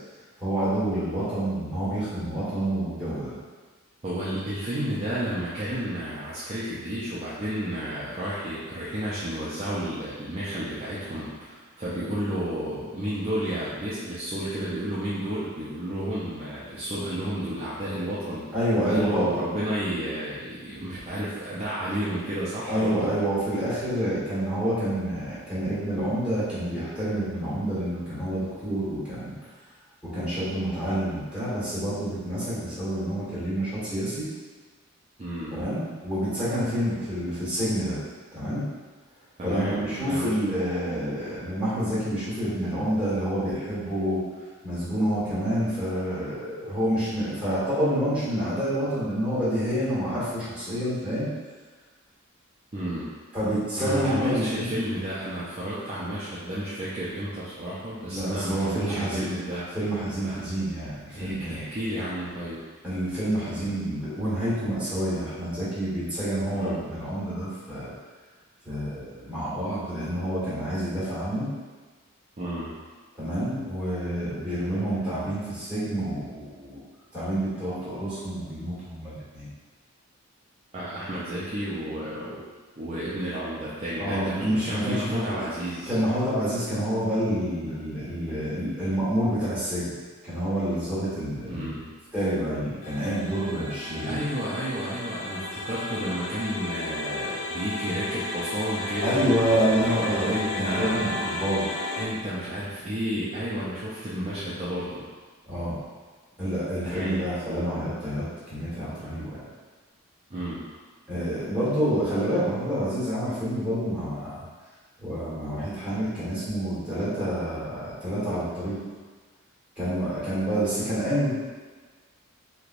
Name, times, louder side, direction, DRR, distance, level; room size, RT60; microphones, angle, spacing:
voice 1, 0.4-3.3 18.5-19.2 22.6-29.3 30.0-34.3 35.5-38.0 38.3-38.7 39.4-44.2 44.6-51.3 53.3-54.7 58.1-61.6 62.8-67.9 68.6-71.5 73.2-76.8 77.1-79.5 84.0-85.4 85.9-89.9 90.2-91.7 92.1-94.2 99.0-101.7 105.5-105.7 106.4-109.4 111.1-114.4 115.0-118.8 119.8-121.3, equal, 5° right, -13 dB, 1.4 m, -28 dB
voice 2, 4.0-18.5 18.8-23.2 35.2-35.6 39.4-40.3 52.7-53.1 53.8-59.6 60.2-60.3 61.1-62.6 66.5-66.8 72.4-72.7 80.7-82.4 82.8-85.9 91.4-91.9 94.0-101.2 102.0-105.1 106.8-107.3 110.3-110.6, right 1 dB, 30° right, -10 dB, 0.5 m, -32 dB
sound 1, 92.8-102.1, left 2 dB, 80° left, 0.5 m, -33 dB
3.2 x 2.9 x 2.5 m, 1.4 s
head